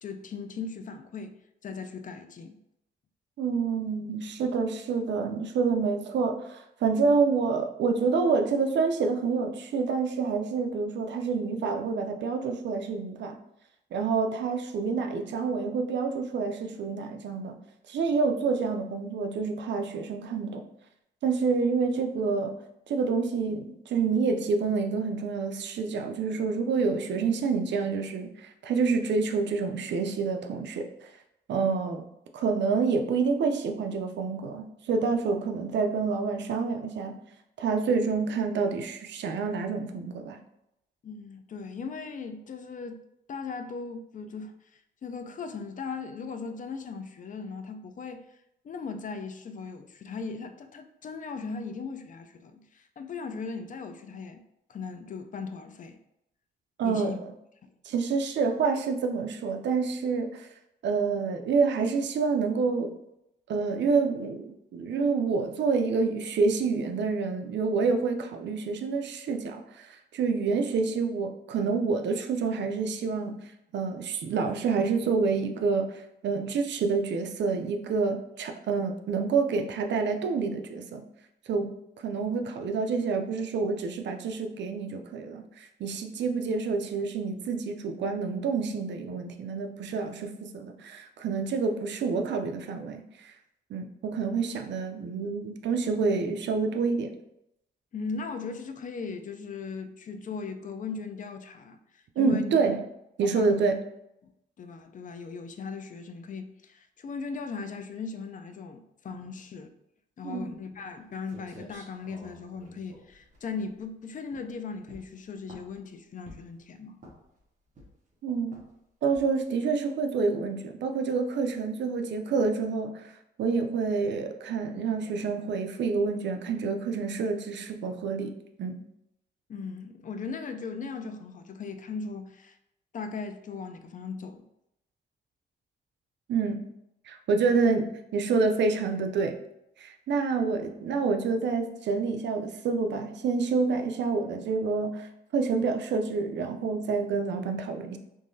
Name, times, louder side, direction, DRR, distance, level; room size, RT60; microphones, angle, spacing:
voice 1, 0.0-1.4 1.6-2.6 41.0-43.0 43.3-48.3 48.6-54.4 54.7-56.0 56.8-57.2 57.6-57.7 97.9-102.6 103.2-103.5 104.6-109.7 110.2-117.0 129.5-132.6 132.9-134.4, left 4 dB, 45° left, 7 dB, 0.4 m, -38 dB
voice 2, 3.4-13.4 13.9-17.6 17.9-20.7 21.2-22.6 22.9-31.1 31.5-32.0 32.3-37.2 37.6-40.4 56.8-57.1 57.8-60.5 60.8-63.0 63.5-73.4 73.7-81.1 81.5-93.3 93.7-97.2 102.2-102.8 103.2-103.8 110.2-110.5 118.2-118.6 119.0-123.1 123.4-128.8 136.3-136.7 137.1-139.4 139.8-148.0, right 4 dB, 70° right, 6 dB, 0.5 m, -28 dB
sound 1, 111.0-111.1 111.3-113.9 114.3-114.5 114.9-115.8 116.3-116.6 117.0-117.4 117.7-118.1 118.5-118.7 119.1-119.5, equal, 40° right, 1.0 m, -50 dB
3.7 x 3.0 x 2.6 m, 0.82 s
cardioid pair, 125°, 19 cm